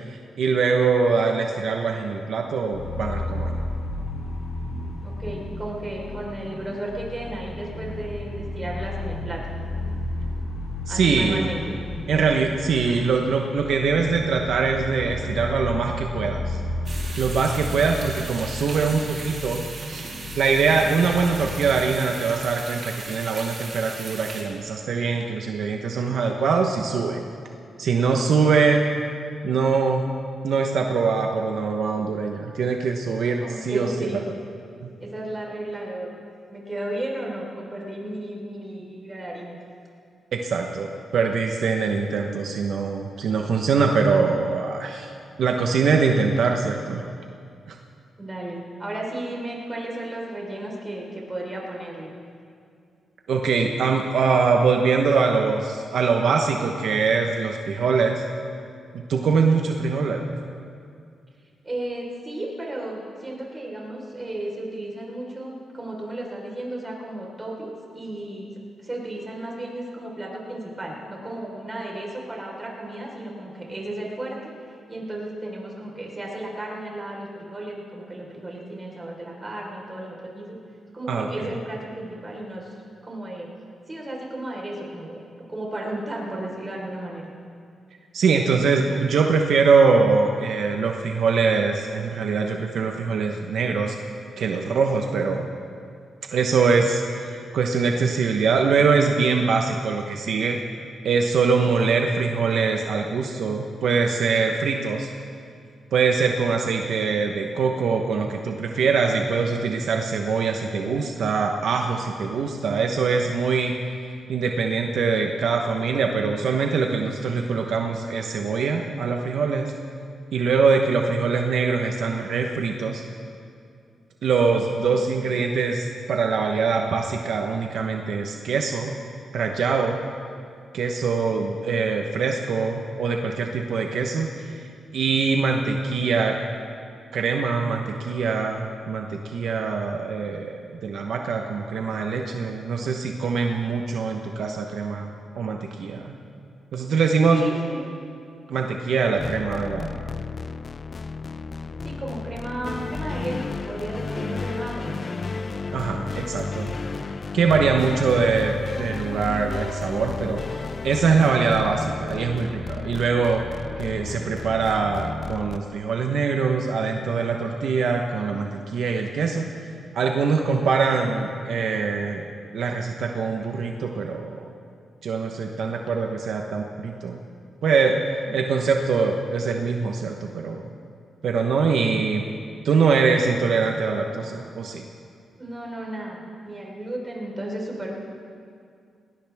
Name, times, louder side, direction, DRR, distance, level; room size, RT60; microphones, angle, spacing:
voice 1, 0.1-3.5 10.9-11.5 12.1-16.6 17.2-19.6 19.9-20.0 20.4-27.2 27.8-28.8 29.4-30.0 30.4-34.2 34.8-34.9 40.3-40.9 41.1-45.1 45.4-47.0 47.7-47.8 53.3-58.2 58.9-60.2 81.1-81.5 88.1-93.9 94.4-95.5 96.3-100.6 101.0-105.1 105.9-113.7 114.3-119.7 120.3-123.0 124.2-128.9 129.3-130.0 130.7-134.5 134.9-136.4 137.1-145.1 145.3-146.2 146.7-147.4 148.5-149.9 155.7-156.7 157.3-163.4 163.8-169.5 169.9-172.3 172.5-174.4 175.0-177.2 177.6-178.0 178.3-180.6 181.2-182.2 182.6-184.8, right 5 dB, 75° right, 3 dB, 1.0 m, -23 dB
Undead Pulse, 2.7-21.7, left 2 dB, 55° left, 3.6 m, -33 dB
voice 2, 5.0-9.4 10.9-11.6 33.4-34.2 35.0-36.2 36.5-39.6 48.2-52.1 61.6-68.5 68.8-74.5 74.9-80.6 80.9-82.7 83.0-83.5 83.9-85.2 85.5-87.3 124.6-125.0 146.8-147.8 151.8-155.0 178.2-178.3 185.4-187.9, right 1 dB, 25° right, -2 dB, 4.2 m, -34 dB
sound 1, 16.9-24.4, right 3 dB, 50° right, 3.3 m, -37 dB
sound 2, 149.2-165.6, left 4 dB, 40° left, 0.5 m, -33 dB
19.5 x 19.0 x 3.6 m, 2.3 s
cardioid pair, 100°, 0 cm